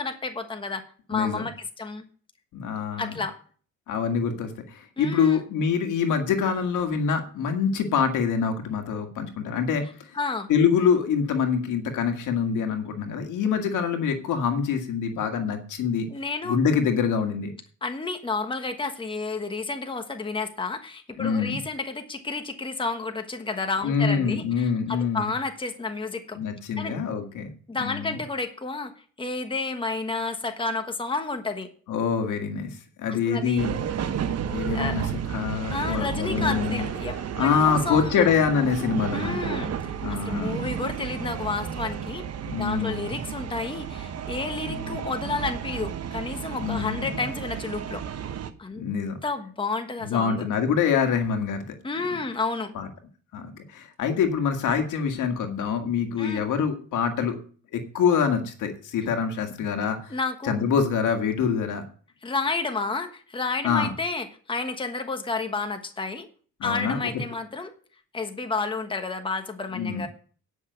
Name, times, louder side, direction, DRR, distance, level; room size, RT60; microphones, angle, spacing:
voice 1, 0.0-2.0 3.0-3.4 5.0-5.4 10.1-10.5 16.1-16.6 17.8-26.4 26.8-26.9 27.7-28.9 29.2-31.7 33.1-33.7 34.5-35.1 35.7-38.3 39.1-42.2 42.6-48.0 48.6-48.8 49.2-50.4 51.8-52.7 56.2-56.4 60.1-60.6 62.2-66.3 66.6-67.7 68.1-70.1, left 3 dB, 15° left, 6 dB, 1.3 m, -31 dB
voice 2, 1.1-1.5 2.5-3.1 3.9-10.1 10.5-16.1 16.4-17.5 21.2-21.6 23.8-25.3 26.4-27.5 27.8-28.2 31.9-33.8 34.5-36.9 37.4-39.7 40.0-40.6 42.4-43.2 44.6-45.0 46.6-47.2 48.8-49.2 50.0-51.7 52.1-52.2 52.7-52.9 53.3-57.4 57.7-60.2 60.4-61.8 63.6-63.9 66.6-67.2 69.7-70.0, left 6 dB, 80° left, 5 dB, 1.8 m, -25 dB
sound 1, 33.6-48.5, right 8 dB, 55° right, 1.0 m, -32 dB
9.8 x 6.1 x 8.0 m, 0.43 s
cardioid pair, 90°, 30 cm